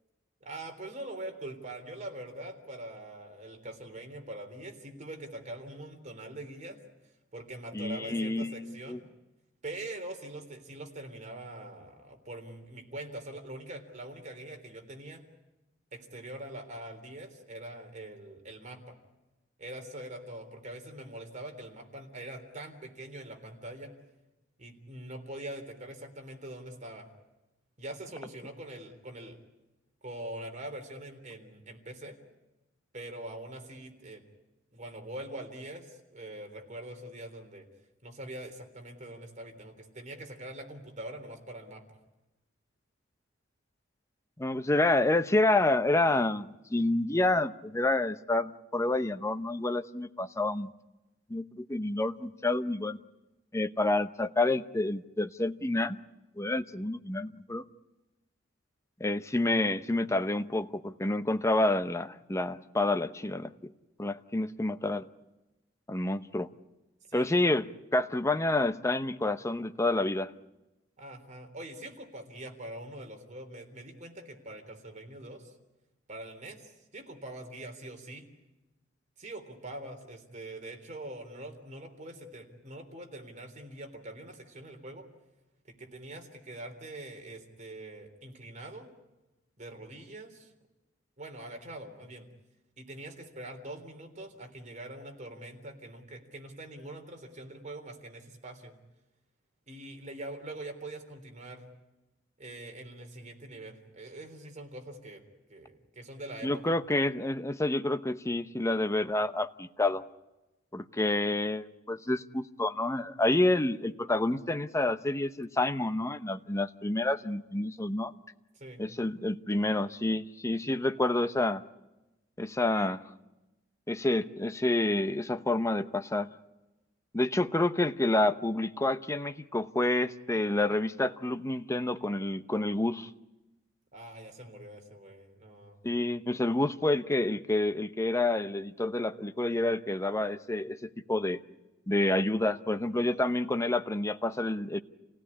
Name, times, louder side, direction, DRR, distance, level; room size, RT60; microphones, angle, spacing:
voice 1, 0.4-6.8 7.3-9.1 9.6-15.2 15.9-19.0 19.6-23.9 24.6-27.1 27.8-29.4 30.0-32.2 32.9-34.2 34.7-37.7 38.0-41.8 67.1-67.4 71.0-75.5 76.1-78.2 79.2-85.1 85.8-88.9 89.6-90.5 91.2-92.3 92.8-98.8 99.7-101.7 102.4-105.2 105.5-106.7 118.6-118.8 133.9-135.8, right 1 dB, 40° right, 4 dB, 3.6 m, -43 dB
voice 2, 7.7-9.0 44.4-50.7 51.3-53.0 53.5-56.0 56.4-57.6 59.0-63.7 64.0-65.1 65.9-66.5 67.1-70.3 106.4-110.0 110.7-118.1 118.8-121.6 122.4-123.0 123.9-126.3 127.1-133.1 135.8-141.4 141.9-144.8, left 2 dB, 15° left, 11 dB, 0.8 m, -28 dB
27.5 x 16.5 x 9.9 m, 1.0 s
head